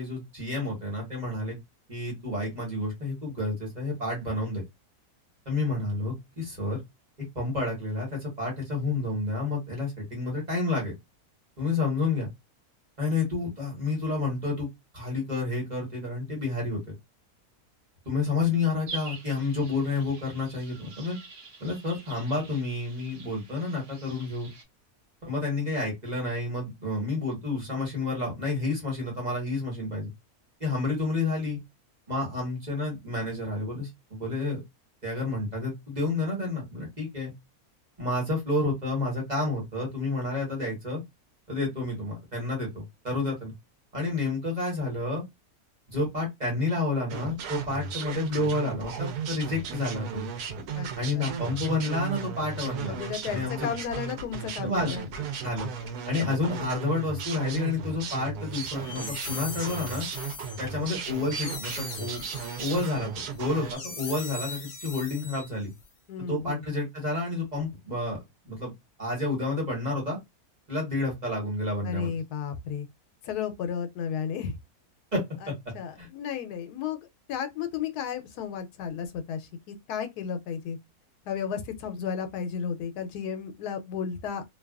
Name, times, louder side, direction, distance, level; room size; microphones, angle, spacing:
voice 1, 0.0-1.6 1.9-4.6 5.4-6.8 7.3-10.9 11.6-12.3 13.0-14.7 14.9-16.8 18.0-21.2 21.6-24.5 25.2-30.1 30.6-31.6 32.1-34.6 35.0-37.3 38.0-41.0 41.5-43.5 43.9-45.2 45.9-50.3 50.9-53.0 53.3-53.7 54.6-55.7 56.1-60.0 60.6-62.2 62.6-65.7 66.3-68.2 68.4-68.7 69.0-70.2 70.7-72.1 75.1-75.5 76.0-76.1, left 3 dB, 30° right, 1.1 m, -30 dB
sound 1, 18.9-24.6, right 4 dB, 50° right, 0.9 m, -45 dB
sound 2, 47.1-63.8, right 6 dB, 75° right, 1.1 m, -36 dB
voice 2, 52.8-55.1 56.2-56.6 66.1-66.6 71.8-72.9 73.2-74.6 75.4-77.0 77.3-80.8 81.3-84.4, left 7 dB, 80° left, 1.1 m, -33 dB
sound 3, 58.6-65.8, left 3 dB, 55° left, 0.5 m, -40 dB
2.8 x 2.3 x 2.3 m
omnidirectional pair, 1.6 m